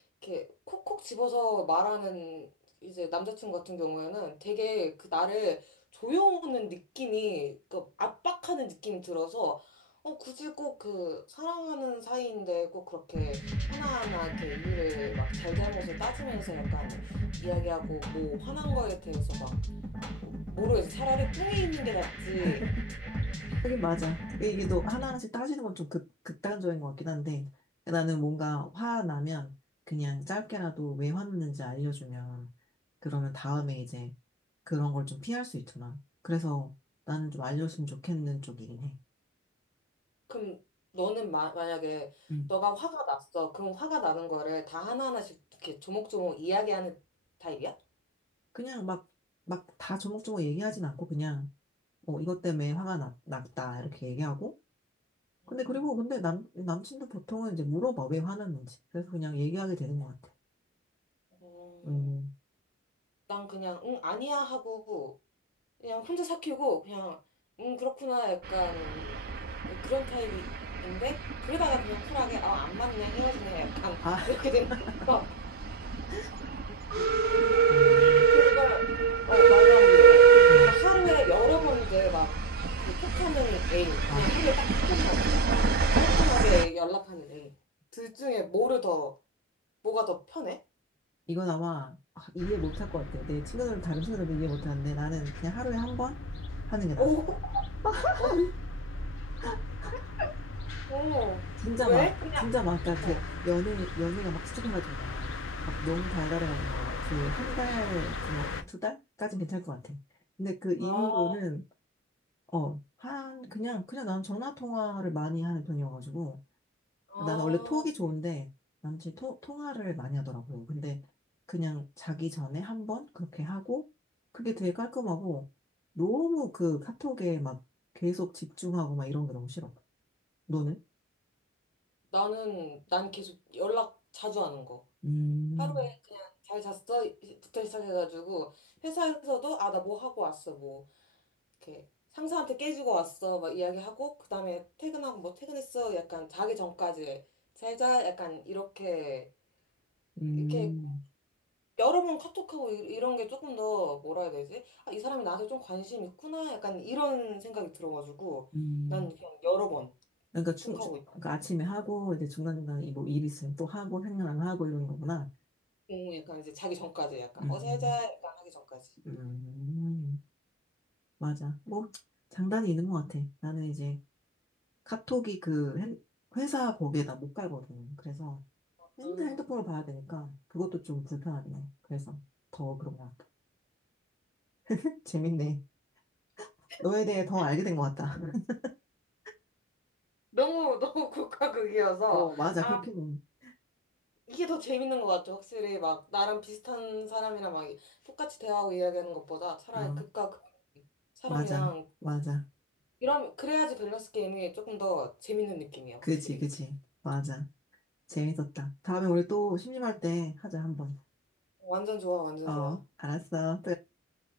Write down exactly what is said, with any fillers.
이렇게 콕콕 집어서 말하는 이제 남자친구 같은 경우에는 되게 그 나를 조여오는 느낌이 그 압박하는 느낌이 들어서 어 굳이 꼭 그 사랑하는 사이인데 꼭 그렇게 하나하나 이렇게 이유를 막 잘잘못을 따지면서 약간 이야기하고 뭐 화난 거에 대해서 막 모르겠어. 차라리 뿡이 있는 게 낫지. 하긴 맞아. 이게 너 하나하나씩 따지는 건 좀 극, 극단적인 것 같긴 한데 나는 뭔가 화나면 그냥 짧게라도 왜 화났는지 알려주면 그러면 다음에 이제 그런 걸 좀 피할 수 있잖아. 그래서 나는 좀 알려줬으면 좋겠는 쪽이긴 해. 그럼 너는 마, 만약에 응. 너가 화가 났어. 그럼 화가 나는 거를 다 하나하나씩 이렇게 조목조목 이야기하는 타입이야? 그냥 막, 막 다 조목조목 얘기하진 않고 그냥 어, 이것 때문에 화가 났, 났다 이렇게 얘기하고 근데 그리고 근데 남, 남친도 보통은 이제 물어봐 왜 화났는지 그래서 그냥 얘기하게 되는 것 같아. 어, 음. 난 그냥 응 아니야 하고 그냥 혼자 삭히고 그냥 음 그렇구나 약간 그런 타입인데 그러다가 그냥 쿨하게 아 안 맞네 헤어지네 약간 아, 이렇게 되는 거 음, 그러니까 어 말하는 게 막 음, 하루에 여러 번 이제 막 그 톡하는 애인 그냥 아, 하루에 딱 한 번만 깔끔하게 연락하는 애인 둘 중에 뭐를 더 뭐가 더 편해? 이건 아마 아, 이해 못할 것 같아. 내 친구들, 다른 친구들도 이해 못하는데 나는 그냥 하루에 한 번 하는 게 나아. 오, 어, 어, 진짜 왜? 막, 그냥 진짜 막, 그러니까 그 어, 연애, 연애가 막 시작해가지고 막 너무 달달해가지고 그 한 달, 뭐, 두 달까진 괜찮을 것 같아. 근데 그 아, 이후로는, 어, 한, 그냥, 그냥 난 전화 통화를 많이 하는 편이어가지고 나는 원래 아, 톡이 좋은데 남친이 토, 통화를 많이 하더라고요. 근데 그냥 자기 전에 한 번 그렇게 하고 그게 되게 깔끔하고 너무 그 카톡에 막 계속 집중하고 막 이런 게 너무 싫어. 너는? 나는 난 계속 연락 자주 하는 거. 음, 하루에 그냥 잘 잤어부터 시작해가지고 회사에서도 아 나 뭐 하고 왔어 뭐 이렇게 상사한테 깨지고 왔어 막 이야기하고 그다음에 퇴근하고 뭐 퇴근했어 약간 자기 전까지 잘 자 약간 이렇게 이렇게 음, 여러 번 카톡하고 이- 이런 게 조금 더 뭐라 해야 되지? 아, 이 사람이 나한테 좀 관심 있구나 약간 이런 생각이 들어가지고 난 음. 그냥 여러 번 그러니까, 충, 충- 톡하고 있어. 그러니까 아침에 하고 이제 중간중간에 뭐 일 있으면 또 하고 생각나면 하고 이러는 거구나. 음, 약간 이제 자기 전까지 약간 어 잘 자 음, 약간 하기 전까지. 음, 맞아. 뭐 장단이 있는 것 같아. 나는 이제 카톡이 그 핸- 회사 거기에다 못 깔거든. 그래서 맨날 음. 핸드폰을 봐야 되니까 그것도 좀 불편하긴 해. 그래서 더 그런 것 같아. 재밌네. 너에 대해 더 알게 된 것 같다. 너무 너무 극과 극이어서 어, 맞아. 아 그렇게 보면. 이게 더 재밌는 것 같아. 확실히 막 나랑 비슷한 사람이랑 막 똑같이 대화하고 이야기하는 것보다 차라리 어, 극과 극 맞아. 사람이랑 맞아. 이런 그래야지 밸런스 게임이 조금 더 재밌는 느낌이야. 그치, 확실히. 그치. 맞아. 재밌었다. 다음에 우리 또 심심할 때 하자, 한번. 완전 좋아, 완전 좋아. 어, 알았어. 또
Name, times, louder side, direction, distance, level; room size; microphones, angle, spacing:
voice 1, 0.2-2.5 2.8-5.6 5.9-9.6 10.0-13.4 13.7-17.0 17.4-19.5 20.2-22.6 40.3-40.6 40.9-42.1 42.5-45.3 45.6-46.9 47.4-47.7 55.6-55.7 61.4-62.1 63.3-65.1 65.8-67.2 67.6-69.2 69.7-70.4 70.8-71.2 71.4-74.0 74.3-74.7 75.1-75.2 78.0-78.8 79.2-80.3 80.6-82.3 82.8-85.2 85.9-87.5 87.9-89.1 89.8-90.6 97.0-97.6 98.2-98.3 100.2-100.3 100.9-101.4 101.8-102.4 103.0-103.2 110.8-111.4 117.1-117.8 132.1-134.8 135.6-138.5 138.8-140.8 141.7-141.8 142.1-147.2 147.6-149.2 150.5-150.7 151.8-154.6 154.9-158.4 158.9-159.9 160.8-161.0 165.9-168.4 168.7-168.8 179.0-179.4 190.3-192.2 192.6-192.8 194.3-197.8 198.2-200.4 201.2-201.8 203.0-206.1 211.6-212.8, left 2 dB, 45° left, 1.3 m, -32 dB
sound 1, 13.1-25.2, right 1 dB, 5° right, 2.0 m, -35 dB
voice 2, 22.4-22.7 23.6-27.5 27.9-29.5 29.9-32.5 33.0-34.1 34.7-36.0 36.2-36.7 37.1-38.9 42.3-42.5 48.5-49.0 49.5-51.5 52.1-54.5 55.5-60.1 61.8-62.3 74.0-74.4 76.1-76.3 76.7-77.1 77.7-78.3 80.5-80.8 84.1-84.3 91.3-96.2 96.7-97.1 97.8-98.5 99.4-100.1 101.6-102.1 102.4-105.3 105.8-110.0 110.4-111.6 112.5-116.4 117.2-118.5 118.8-121.0 121.5-123.8 124.3-125.4 125.9-127.6 127.9-129.7 130.5-130.8 135.0-135.9 150.2-151.0 158.5-159.1 160.3-165.3 167.4-167.9 169.0-170.2 171.2-171.9 172.3-174.0 174.9-176.0 176.3-178.4 179.0-182.2 182.5-183.1 184.7-185.6 186.4-186.5 186.8-188.6 192.1-193.5 199.7-200.0 201.3-201.7 202.0-202.4 206.0-206.8 207.0-207.5 208.1-210.9 212.5-213.7, left 1 dB, 15° left, 0.8 m, -33 dB
sound 2, 68.4-86.7, right 6 dB, 50° right, 0.5 m, -23 dB
sound 3, 92.4-108.6, left 2 dB, 75° left, 0.6 m, -37 dB
6.9 x 2.8 x 2.3 m
head